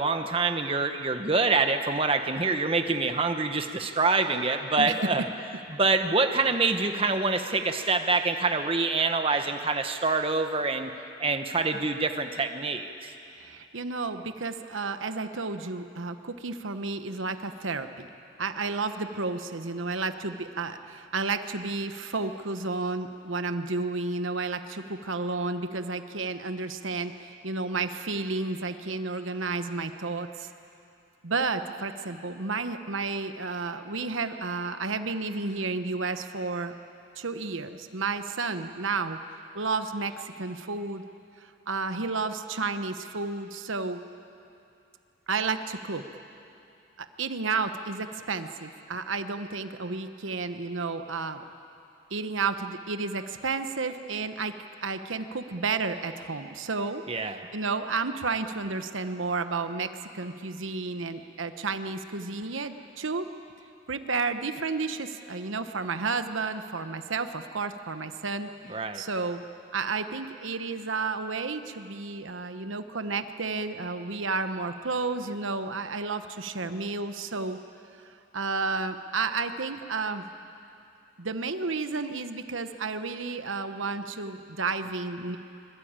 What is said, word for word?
long time and you're you're good at it from what I can hear. You're making me hungry just describing it. But uh, but what kind of made you kind of want to take a step back and kind of reanalyze and kind of start over and and try to do different techniques? You know, because uh, as I told you, uh, cooking for me is like a therapy. I, I love the process. You know, I like to be. Uh, I like to be focused on what I'm doing, you know, I like to cook alone because I can understand, you know, my feelings, I can organize my thoughts. But, for example, my, my, uh, we have, uh, I have been living here in the U S for two years. My son now loves Mexican food, uh, he loves Chinese food, so I like to cook. Uh, eating out is expensive. I, I don't think we can, you know, uh, eating out, it is expensive, and I, I can cook better at home. So, yeah. you know, I'm trying to understand more about Mexican cuisine and uh, Chinese cuisine yet to prepare different dishes, uh, you know, for my husband, for myself, of course, for my son. Right. So I, I think it is a way to be, uh, you know, connected. Uh, we are more close, you know, I, I love to share meals. So uh, I, I think uh, the main reason is because I really uh, want to dive in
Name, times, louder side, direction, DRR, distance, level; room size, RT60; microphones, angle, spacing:
voice 1, 0.0-5.3 5.7-10.9 11.2-13.1 57.1-57.4 68.7-69.0, right 3 dB, 25° right, 6 dB, 1.1 m, -26 dB
voice 2, 13.3-18.1 18.4-30.5 31.2-36.7 37.2-39.2 39.5-41.0 41.4-44.0 45.3-46.0 47.0-51.4 52.1-54.5 54.8-63.3 63.9-68.5 68.9-69.4 69.7-77.6 78.3-80.3 81.2-85.4, right 4 dB, 80° right, 9 dB, 1.1 m, -31 dB
24.5 x 22.5 x 8.9 m, 2.6 s
head